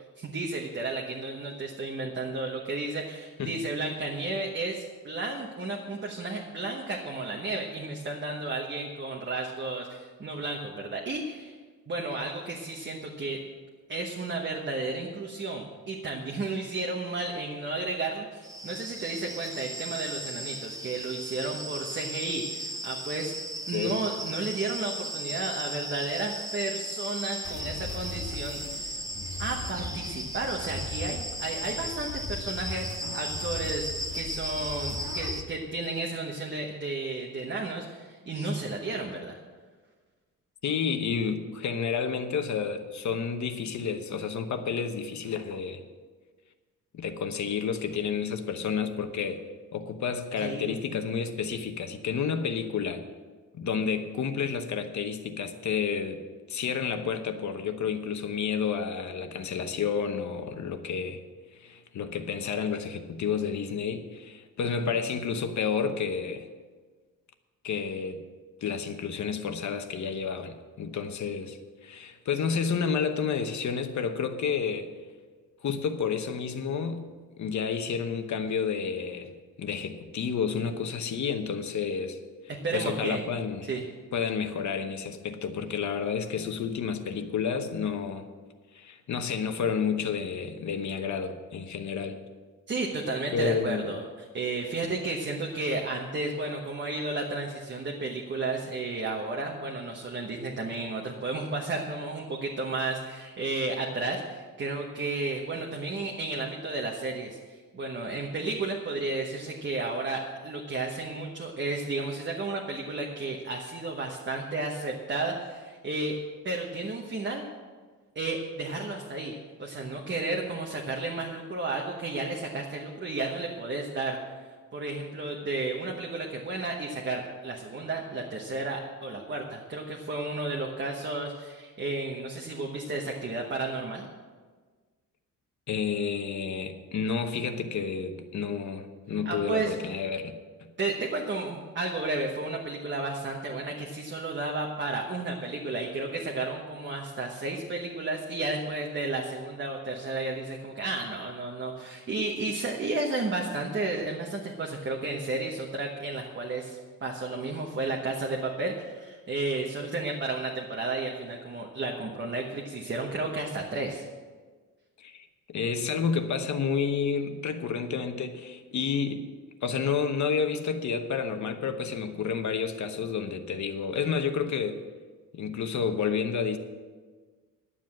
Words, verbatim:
Dice literal, aquí no, no te estoy inventando lo que dice. Dice, Blancanieve es blanca, una, un personaje blanca como la nieve. Y me están dando a alguien con rasgos no blancos, ¿verdad? Y bueno, algo que sí siento que es una verdadera inclusión y también lo hicieron mal en no agregarlo. No sé si te diste cuenta el tema de los enanitos, que lo hicieron por C G I. Ah, pues sí. no, no le dieron la oportunidad a verdaderas personas con esa condición a participar. O sea, aquí hay, hay, hay bastantes personajes, actores que son que, que tienen esa condición de, de, de enanos y no se la dieron, ¿verdad? Sí, y generalmente, o sea, son difíciles, o sea, son papeles difíciles de, de conseguir los que tienen esas personas porque ocupas características muy específicas y que en una película donde cumples las características te cierran la puerta por, yo creo, incluso miedo a la cancelación o lo que, lo que pensaran los ejecutivos de Disney, pues me parece incluso peor que, que las inclusiones forzadas que ya llevaban. Entonces, pues no sé, es una mala toma de decisiones, pero creo que justo por eso mismo ya hicieron un cambio de, de ejecutivos, una cosa así, entonces... Pues ojalá puedan, sí. puedan mejorar en ese aspecto, porque la verdad es que sus últimas películas no, no sé, no fueron mucho de, de mi agrado en general. Sí, totalmente de acuerdo. Eh, fíjate que siento que antes, bueno, cómo ha ido la transición de películas eh, ahora, bueno, no solo en Disney, también en otros, podemos pasarnos un poquito más eh, atrás. Creo que, bueno, también en, en el ámbito de las series. Bueno, en películas podría decirse que ahora lo que hacen mucho es, digamos, si sacan una película que ha sido bastante aceptada, eh, pero tiene un final, eh, dejarlo hasta ahí. O sea, no querer como sacarle más lucro a algo que ya le sacaste el lucro y ya no le podés dar. Por ejemplo, de una película que es buena y sacar la segunda, la tercera o la cuarta. Creo que fue uno de los casos, eh, no sé si vos viste esa Actividad Paranormal. Eh, no, fíjate que no, no ah, tuve pues, la oportunidad de verlo. Te, te cuento algo breve, fue una película bastante buena que sí solo daba para una película y creo que sacaron como hasta seis películas y ya después de la segunda o tercera ya dicen como que ah, no, no, no. Y, y, y eso en bastantes, en bastantes cosas, creo que en series, otra en las cuales pasó lo mismo fue La Casa de Papel. Eh, solo tenían para una temporada y al final como la compró Netflix hicieron creo que hasta tres. Es algo que pasa muy recurrentemente y, o sea, no, no había visto Actividad Paranormal, pero pues se me ocurren varios casos donde te digo, es más, yo creo que incluso volviendo a Disney,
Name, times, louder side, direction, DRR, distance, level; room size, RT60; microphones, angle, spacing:
voice 1, 0.2-11.6 11.9-13.4 13.9-23.3 23.7-29.0 29.4-39.4 50.4-50.8 82.6-83.2 83.6-83.9 92.7-116.2 116.4-117.4 118.1-119.3 119.6-124.2 124.7-134.1 139.2-139.7 140.8-164.0, right 2 dB, 35° right, 0 dB, 1.1 m, -33 dB
Tropical Forrest Ambient, 18.4-35.4, right 1 dB, 10° right, 0.8 m, -36 dB
voice 2, 23.7-24.0 40.6-45.8 46.9-49.4 49.7-53.0 53.5-56.2 56.5-61.2 61.6-66.4 67.6-68.2 68.6-71.6 71.8-74.9 75.6-77.0 77.4-79.3 79.6-82.2 82.7-83.7 84.1-88.3 88.7-92.2 93.3-93.9 135.7-140.3 165.0-169.3 169.6-174.8 175.3-176.6, left 6 dB, 55° left, 8 dB, 1.0 m, -30 dB
sound 1, 27.4-35.5, left 3 dB, 90° left, 1.8 m, -39 dB
11.0 x 7.8 x 7.6 m, 1.4 s
wide cardioid pair, 170°, 34 cm